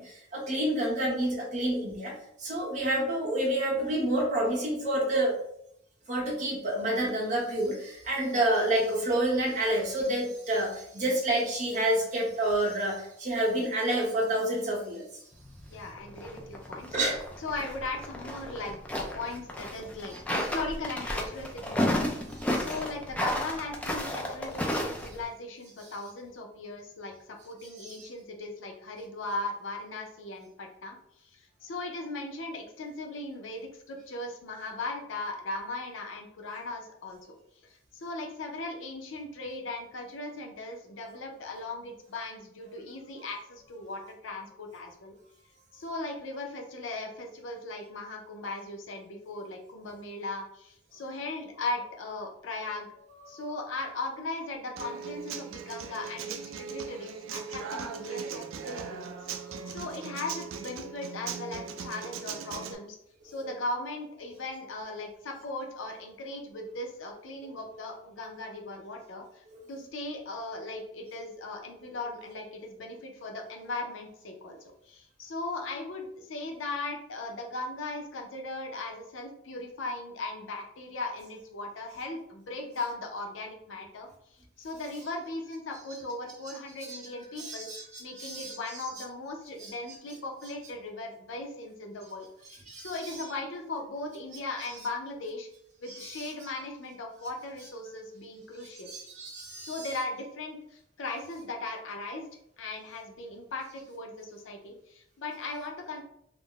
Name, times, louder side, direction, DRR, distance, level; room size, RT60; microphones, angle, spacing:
voice 1, 0.0-5.4 6.1-15.0 16.9-17.2 20.1-20.5 22.4-22.5 27.8-28.1 53.3-53.4 56.6-56.8 57.4-57.6 69.5-69.6 71.1-71.2 86.9-87.0 87.4-87.8 88.2-88.8 89.6-89.7 92.7-93.1 95.9-96.2 98.6-99.9, right 1 dB, 40° right, -3 dB, 0.8 m, -29 dB
sound 1, 15.4-25.2, left 1 dB, 5° left, 0.3 m, -32 dB
voice 2, 15.7-16.9 17.4-37.4 37.6-45.1 45.7-52.9 53.3-59.1 59.7-63.0 63.2-87.7 88.0-92.3 92.8-95.5 95.8-98.9 99.6-102.2 102.6-106.0, left 2 dB, 80° left, 3 dB, 0.5 m, -38 dB
Human voice / Acoustic guitar, 54.8-62.7, right 6 dB, 90° right, 0.3 m, -39 dB
2.4 x 2.0 x 3.6 m, 0.74 s
head